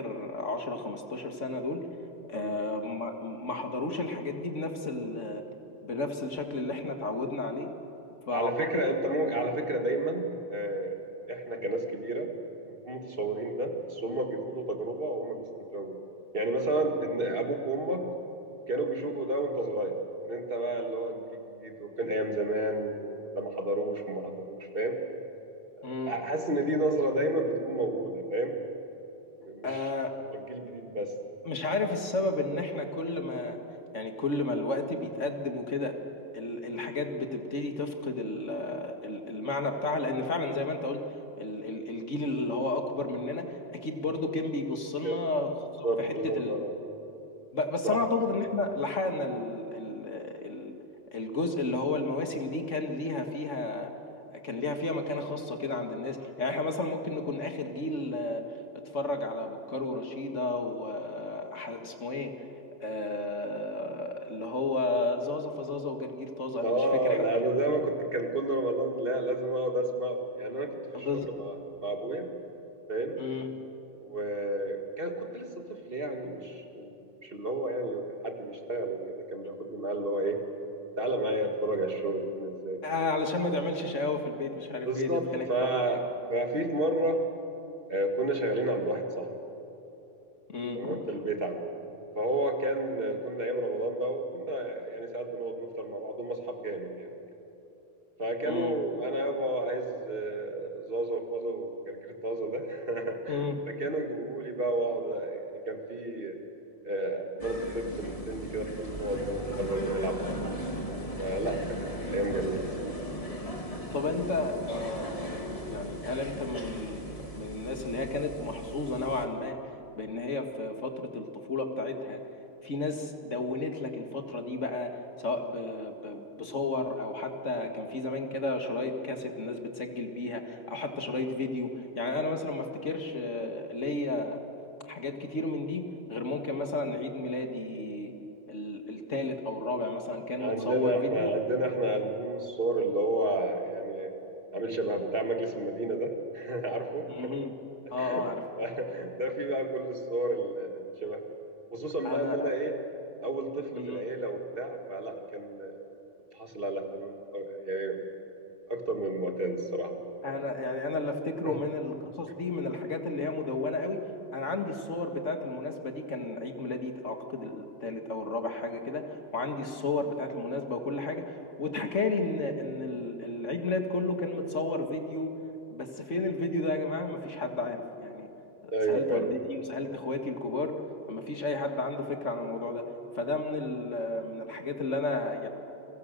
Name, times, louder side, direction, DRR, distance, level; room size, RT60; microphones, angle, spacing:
voice 1, 0.0-1.8 2.3-5.4 5.8-7.7 8.3-8.8 9.3-9.4 25.8-26.1 29.6-30.1 31.5-33.6 33.9-35.9 36.3-46.5 47.5-50.7 51.1-53.9 54.4-58.4 58.9-62.3 62.8-67.2 67.7-67.8 70.9-71.3 73.2-73.5 82.8-85.4 90.5-91.0 98.4-98.8 103.3-103.6 113.9-122.2 122.6-134.4 134.9-138.1 138.5-141.3 147.1-147.5 147.9-148.4 152.0-152.5 153.7-154.1 160.2-164.0 164.3-175.3 175.7-178.3 178.6-180.7 181.1-182.9 183.2-185.5, left 2 dB, 85° left, 5 dB, 2.3 m, -32 dB
voice 2, 8.3-11.0 11.3-12.3 12.6-15.5 15.7-16.0 16.3-18.1 18.7-20.0 20.2-25.0 26.1-28.6 29.4-29.9 30.3-31.1 45.0-45.2 45.8-46.7 47.8-48.0 66.6-72.3 72.9-73.2 74.0-80.4 81.0-82.8 84.9-86.0 86.3-87.2 87.9-89.3 90.7-91.6 92.2-97.1 98.2-103.5 103.8-106.4 106.8-110.6 110.9-112.9 140.4-144.1 144.5-147.4 147.9-148.2 148.6-151.2 151.7-152.7 153.2-155.8 156.3-158.0 158.7-159.9 160.3-160.5 161.4-161.6 178.7-179.3, right 1 dB, 50° right, 3 dB, 2.3 m, -31 dB
sound 1, 107.4-119.3, equal, 30° left, 2.1 m, -38 dB
30.0 x 23.0 x 6.7 m, 2.9 s
omnidirectional pair, 1.2 m